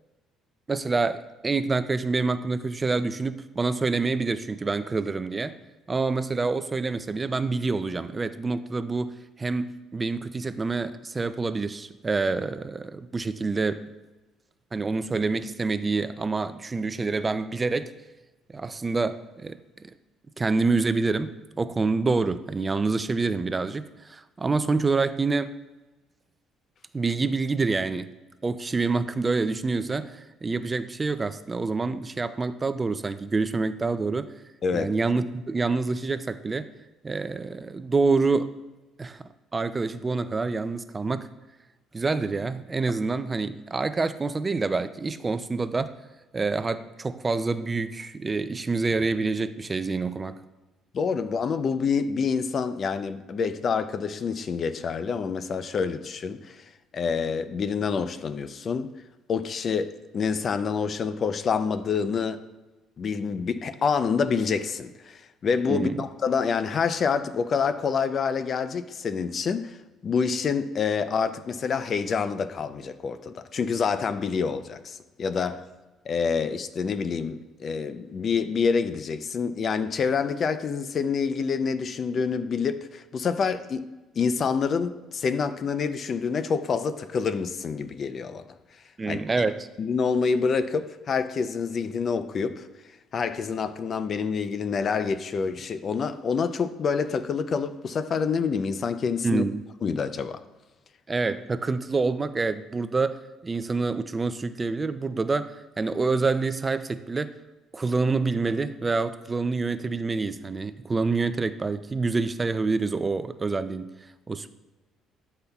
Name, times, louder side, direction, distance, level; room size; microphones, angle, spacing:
voice 1, 0.7-5.6 5.9-13.9 14.7-17.9 18.5-19.6 20.4-25.5 26.9-28.1 28.4-34.3 34.7-36.7 37.0-38.5 39.0-39.2 39.5-41.3 41.9-45.9 46.3-50.4 65.7-66.0 89.0-89.7 99.2-99.6 101.1-107.3 107.7-113.9 114.3-114.5, right 3 dB, 20° right, 0.3 m, -27 dB
voice 2, 34.6-34.9 50.9-56.6 56.9-58.9 59.3-62.4 63.0-69.8 70.0-75.7 76.1-83.9 84.2-88.5 89.1-89.2 89.8-92.7 93.1-99.4 99.8-100.4, left 5 dB, 45° left, 0.4 m, -27 dB
12.0 x 5.5 x 2.3 m
cardioid pair, 115°, 0 cm